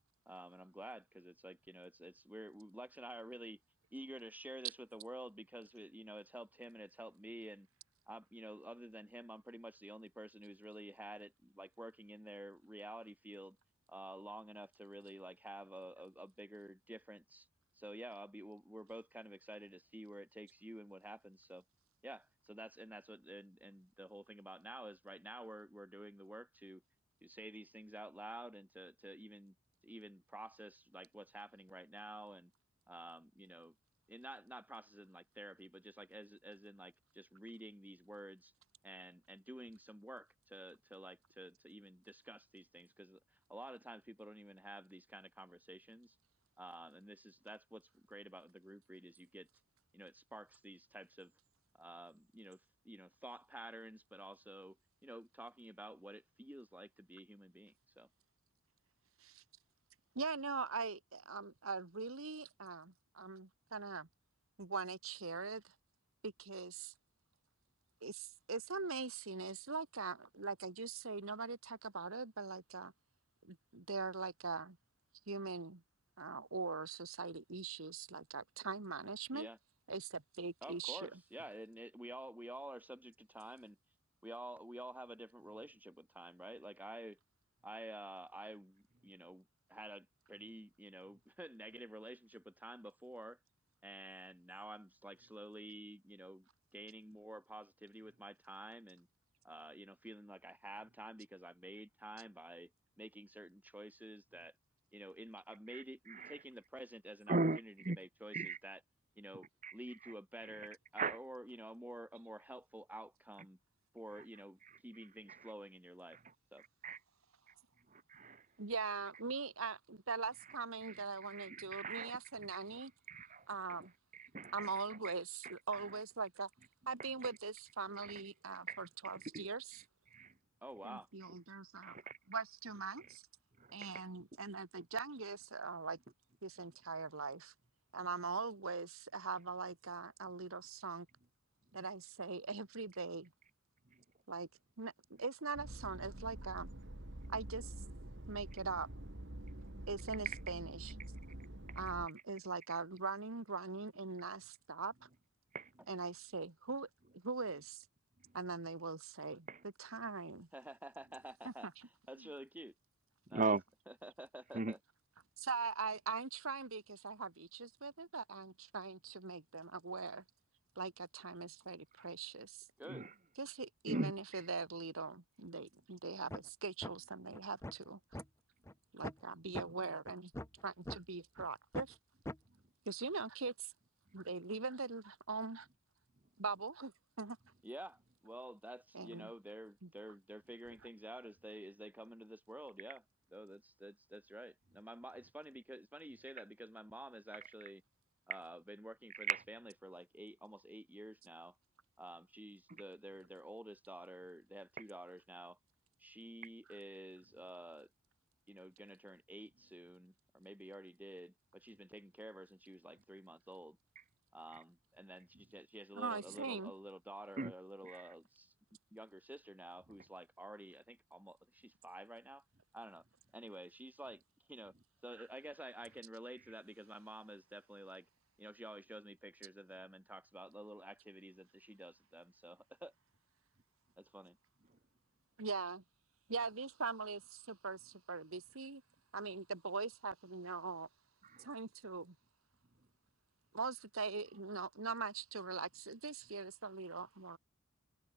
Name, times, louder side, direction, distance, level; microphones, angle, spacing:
voice 1, 0.3-3.6 3.9-7.7 8.1-13.6 13.9-17.5 17.7-21.6 22.0-26.8 27.2-29.5 29.8-32.5 32.9-33.7 34.1-38.5 38.8-43.2 43.5-46.2 46.6-49.5 49.9-51.3 51.8-54.8 55.0-58.1 79.3-79.6 80.6-83.8 84.2-87.2 87.6-93.4 93.8-96.5 96.7-99.1 99.4-102.7 103.0-104.5 104.9-108.8 109.2-109.5 109.7-113.6 113.9-116.2 116.5-116.6 130.6-131.1 160.5-161.7 162.1-162.7 163.3-163.5 163.9-164.8 172.8-173.1 187.6-193.0 193.3-197.8 198.3-201.5 202.0-205.6 206.0-207.9 208.5-213.8 214.3-218.5 218.9-222.4 222.7-223.0 223.3-224.2 224.5-224.7 225.0-228.1 228.4-232.9 234.0-234.4, right 1 dB, 10° right, 4.5 m, -51 dB
voice 2, 60.2-64.1 64.6-65.6 66.2-66.9 68.0-72.9 73.4-74.8 75.3-75.8 76.2-79.5 79.9-81.2 118.6-122.9 123.5-123.9 124.5-126.5 126.9-129.8 130.8-132.0 132.3-133.2 133.7-136.0 136.4-137.5 137.9-141.1 141.7-143.3 144.3-144.5 144.8-144.9 145.2-146.7 147.3-147.7 148.3-148.9 149.9-151.0 151.8-154.9 155.9-156.9 157.1-157.8 158.3-160.5 161.5-161.7 162.2-162.3 165.4-170.2 170.8-172.6 173.4-178.0 178.9-180.3 180.6-182.0 182.9-183.7 184.1-185.7 186.4-186.9 187.2-187.4 188.9-189.3 189.8-189.9 215.9-216.7 235.4-235.8 236.3-238.8 239.1-240.9 241.4-242.2 243.5-247.4, right 4 dB, 90° right, 1.6 m, -42 dB
voice 3, 107.3-108.0 108.3-108.6 109.6-109.7 111.0-111.2 116.8-117.0 117.9-118.4 120.8-120.9 121.3-122.2 123.1-123.4 124.2-124.7 125.0-125.1 128.7-128.8 129.3-129.4 130.1-130.3 131.8-132.2 155.5-155.7 159.5-159.6 163.3-163.6 164.5-164.7 172.8-173.1 173.9-174.1 199.3-199.4 217.4-217.5 217.9-218.0 241.3-241.5, right 3 dB, 35° right, 1.2 m, -37 dB
sound 1, 145.5-152.1, right 1 dB, 60° right, 2.5 m, -48 dB
sound 2, 176.3-176.5 176.8-176.9 177.3-178.2 178.7-178.8 179.0-179.2 179.5-179.6 180.1-181.0 181.4-181.5 181.7-181.9 182.2-182.4, left 1 dB, 15° left, 1.5 m, -43 dB
head